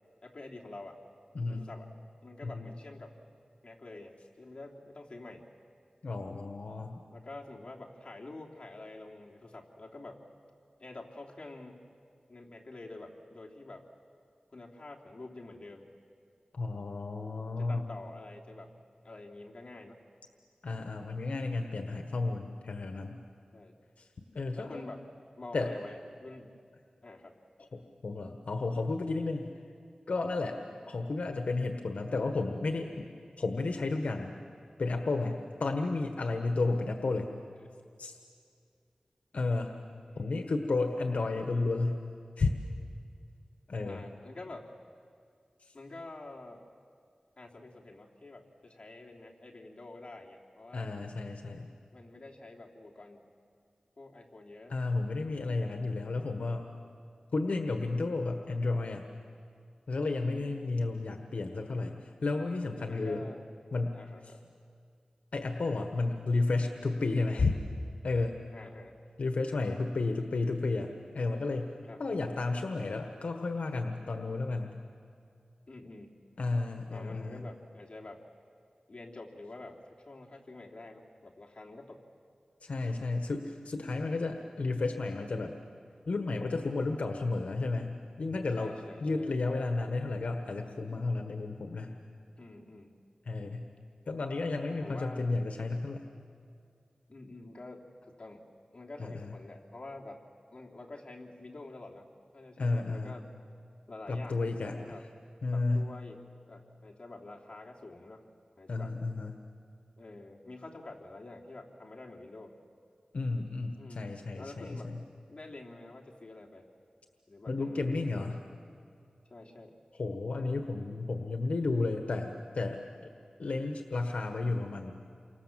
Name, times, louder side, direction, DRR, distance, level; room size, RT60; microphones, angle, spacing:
voice 1, 0.2-1.0 1.5-1.9 2.2-3.1 3.6-5.4 7.1-10.2 10.8-11.8 12.3-13.9 14.5-15.9 17.6-18.7 19.0-20.0 23.5-23.8 24.5-25.0 25.4-26.6 27.0-27.3 30.5-30.8 40.1-40.5 43.8-44.7 45.7-46.6 47.4-50.9 51.9-53.3 54.0-54.8 60.1-60.5 62.8-63.4 63.9-64.4 68.5-69.0 71.9-72.0 75.7-76.2 76.9-78.2 78.9-82.0 88.6-89.3 92.4-92.9 94.8-95.4 97.1-98.4 98.7-100.2 100.5-102.1 102.3-103.3 103.9-105.0 105.5-108.2 108.6-108.9 110.0-112.6 113.8-114.9 115.3-116.6 117.3-118.1 119.3-119.7, left 2 dB, 50° left, -1 dB, 3.2 m, -47 dB
voice 2, 1.3-1.7 2.4-2.7 6.0-7.0 16.5-17.8 20.6-23.2 24.0-24.1 24.3-24.8 25.5-25.7 27.7-29.5 30.1-30.6 30.9-33.1 33.4-34.3 34.8-37.3 38.0-38.2 39.3-39.7 40.2-42.0 42.4-42.5 43.7-44.0 45.6-45.7 50.7-51.7 54.7-56.7 57.3-59.0 59.9-63.2 63.7-64.0 64.2-64.3 65.3-67.5 68.0-68.3 69.2-71.7 72.0-74.8 76.4-77.4 82.6-85.5 86.1-88.8 89.0-92.0 93.3-93.7 94.1-96.1 99.0-99.3 102.6-103.2 104.1-105.0 105.4-105.9 108.7-109.4 113.1-115.0 117.5-118.4 120.0-122.8 123.4-124.9, left 3 dB, 85° left, 5 dB, 1.4 m, -32 dB
29.5 x 25.5 x 7.6 m, 2.3 s
wide cardioid pair, 65°, 2 cm